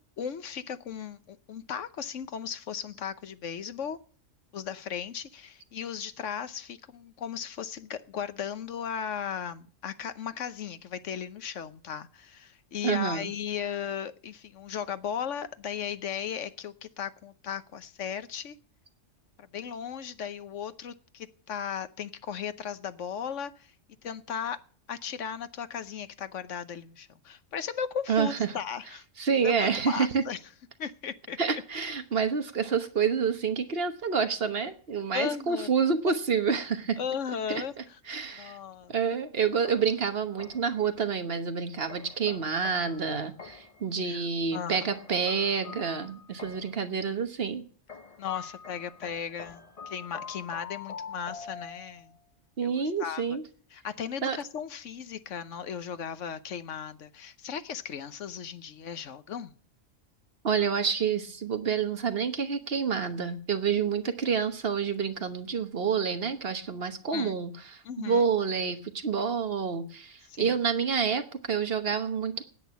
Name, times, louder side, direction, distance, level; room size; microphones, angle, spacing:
voice 1, 0.2-4.0 4.5-18.6 19.4-23.7 24.0-24.6 24.9-29.0 29.4-30.4 30.8-31.6 35.1-35.7 36.1-36.2 37.0-38.0 38.4-38.9 44.0-44.9 48.2-52.2 52.6-53.4 53.7-59.5 67.1-67.3 67.8-68.2 70.2-70.5, left 8 dB, 70° left, 1.2 m, -36 dB
voice 2, 12.8-13.3 28.1-28.5 29.2-30.2 31.4-37.0 37.5-37.6 38.1-38.6 38.9-47.6 52.6-53.4 54.2-54.4 60.4-72.4, right 6 dB, 50° right, 1.3 m, -28 dB
sound 1, 39.6-40.9 41.9-43.9 44.9-46.9 47.9-52.2, left 6 dB, 35° left, 0.8 m, -45 dB
10.0 x 9.0 x 9.4 m
omnidirectional pair, 1.3 m